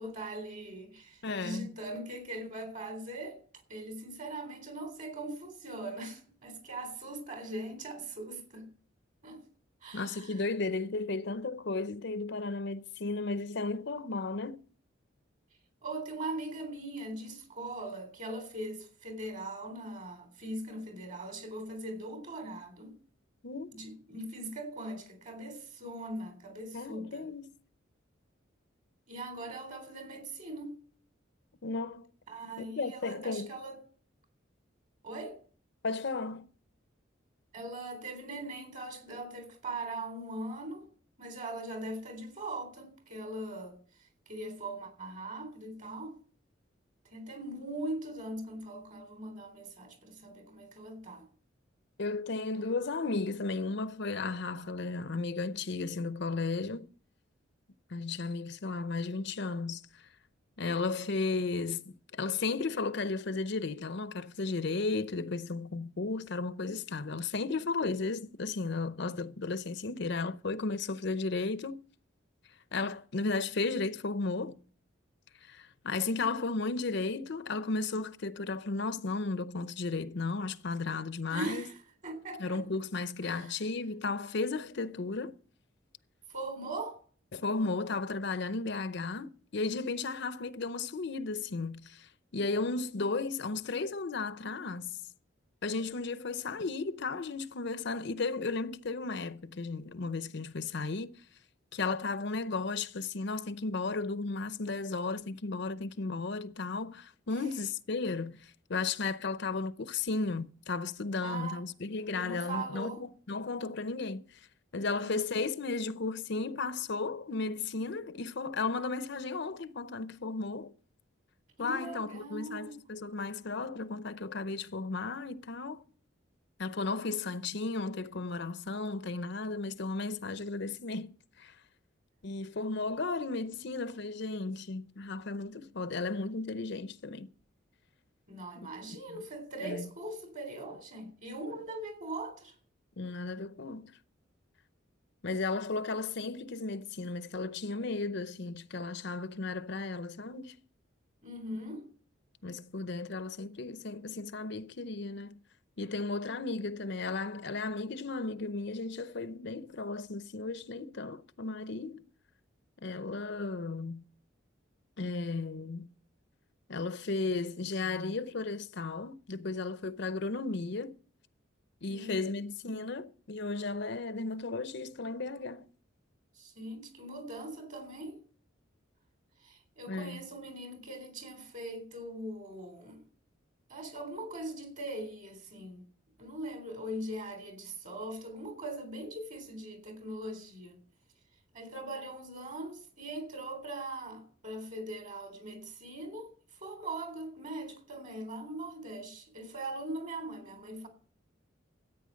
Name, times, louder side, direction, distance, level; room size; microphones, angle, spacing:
voice 1, 0.0-3.4 3.7-8.7 9.2-9.4 9.8-10.4 15.8-22.9 23.7-27.3 29.1-30.8 32.3-33.8 35.0-35.4 37.5-40.9 41.2-43.8 44.3-46.2 47.1-51.2 81.3-81.7 82.0-82.6 83.3-83.5 86.3-87.0 111.2-111.6 112.1-113.0 114.9-115.2 121.6-122.8 138.3-142.5 151.2-151.9 171.9-172.3 176.4-178.2 179.4-183.0 183.7-185.8 186.2-190.8 191.5-196.3 196.6-200.9, right 1 dB, 45° right, 3.8 m, -40 dB
voice 2, 1.2-1.8 9.9-14.6 23.4-23.7 26.7-27.5 31.6-32.1 32.6-33.5 35.8-36.5 52.0-56.9 57.9-60.1 60.6-71.8 72.7-74.6 75.4-81.7 82.4-85.3 87.3-95.0 95.6-101.2 101.7-114.4 114.7-120.7 121.6-125.8 126.6-131.5 132.2-137.3 138.6-138.7 139.1-139.2 139.6-139.9 143.0-143.9 145.2-150.6 152.4-155.4 155.8-162.1 162.8-164.0 165.0-165.9 166.7-170.9 171.8-175.7 179.9-180.2, left 3 dB, 65° left, 0.7 m, -34 dB
14.0 x 9.0 x 6.4 m
head